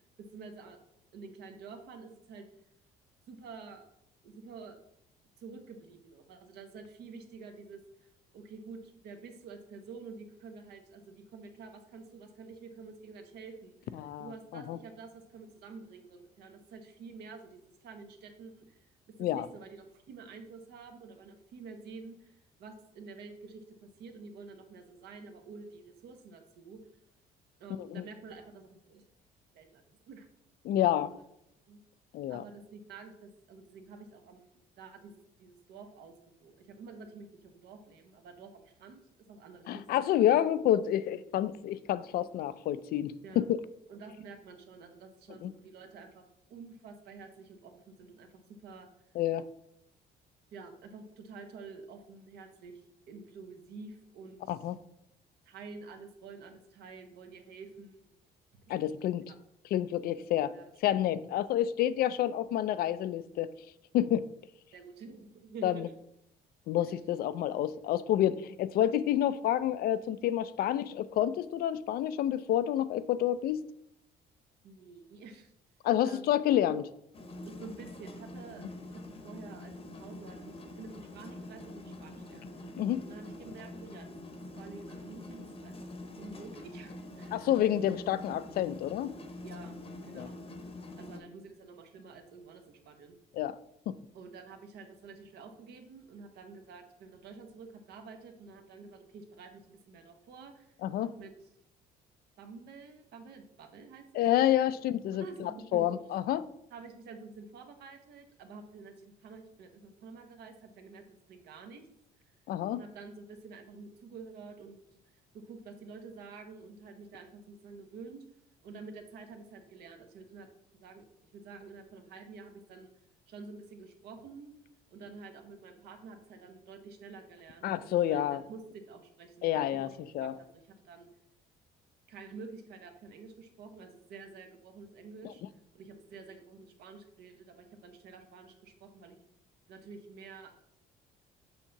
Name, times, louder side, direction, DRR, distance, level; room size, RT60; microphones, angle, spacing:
voice 1, 0.2-0.8 1.1-2.5 3.3-3.9 4.2-4.8 5.4-7.8 8.3-18.8 19.2-26.8 27.6-29.0 29.5-30.3 31.1-31.2 31.7-31.8 32.3-36.1 36.4-39.0 39.3-40.1 43.2-43.5 43.9-48.9 50.5-54.4 55.4-58.0 60.5-60.6 64.7-65.9 66.8-66.9 74.6-75.5 76.0-76.3 76.7-76.8 77.4-82.5 83.0-84.1 84.5-85.9 86.2-87.5 87.8-87.9 89.4-89.8 90.0-90.4 91.0-93.2 94.1-100.7 101.0-101.3 102.4-104.2 104.5-104.6 105.1-106.1 106.7-111.9 112.7-114.8 115.1-118.2 118.6-120.5 120.7-121.0 121.3-122.9 123.3-124.5 124.9-130.5 130.8-131.1 132.1-135.4 135.7-139.2 139.7-140.5, right 4 dB, 75° right, 5 dB, 1.1 m, -49 dB
voice 2, 13.9-14.8 19.2-19.5 27.8-28.0 30.6-31.1 32.1-32.4 39.7-43.6 45.4-45.5 49.2-49.5 54.5-54.8 58.7-59.2 59.7-60.5 60.8-63.5 63.9-64.3 65.6-65.9 66.7-73.6 75.8-76.8 82.8-83.0 87.3-89.1 90.1-90.3 93.3-93.6 93.9-94.0 100.8-101.1 104.1-106.5 112.5-112.8 127.6-128.4 129.4-129.9 130.1-130.3, left 11 dB, 65° left, 16 dB, 0.4 m, -29 dB
sound 1, 77.1-91.2, left 1 dB, 35° left, 0.9 m, -45 dB
7.2 x 2.8 x 5.6 m, 0.77 s
cardioid pair, 110°, 17 cm